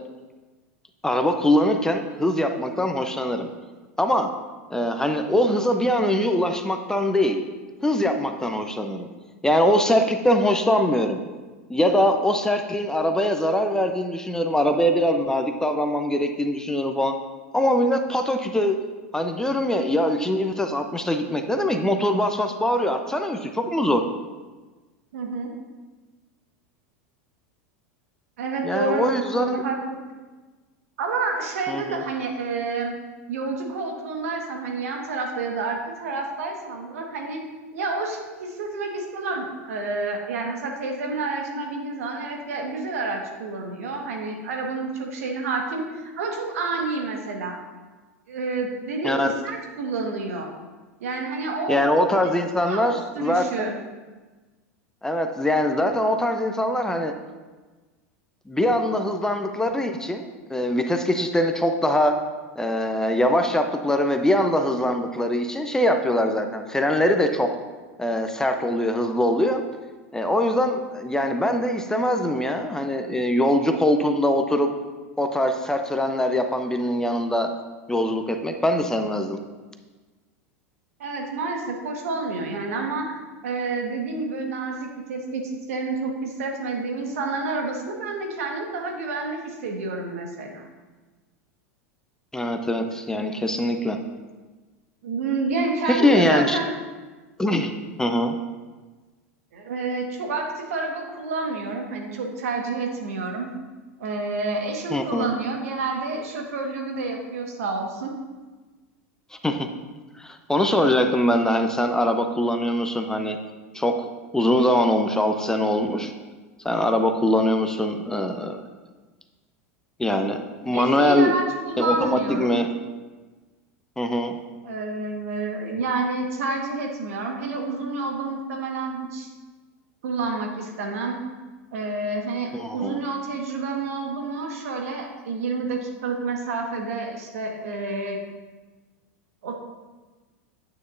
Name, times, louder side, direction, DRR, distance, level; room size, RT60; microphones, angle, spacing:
voice 1, 1.0-3.5 4.0-4.3 4.7-7.4 7.8-9.1 9.4-11.2 11.7-17.1 17.5-18.8 19.1-24.0 28.6-29.6 31.7-32.0 49.0-49.3 51.7-53.7 55.0-57.1 58.5-62.1 62.6-67.5 68.0-69.6 70.1-74.7 75.2-77.5 77.9-79.4 92.3-94.0 95.9-96.6 97.4-98.3 104.9-105.3 109.4-109.7 110.2-113.4 113.7-114.1 114.3-116.1 116.6-118.6 120.0-121.3 121.8-122.7 124.0-124.4 132.5-133.0, left 1 dB, 5° left, 5 dB, 0.8 m, -22 dB
voice 2, 25.1-25.5 28.4-30.0 31.0-32.9 33.3-37.4 37.7-47.6 48.3-50.5 51.0-51.8 52.7-53.8 81.0-90.7 95.0-96.7 99.5-103.5 104.0-108.1 120.7-122.6 124.6-129.3 130.0-131.2 131.7-138.2 139.4-139.6, right 3 dB, 70° right, 2 dB, 1.6 m, -29 dB
9.4 x 8.8 x 2.6 m, 1.3 s
hypercardioid pair, 90°, 8 cm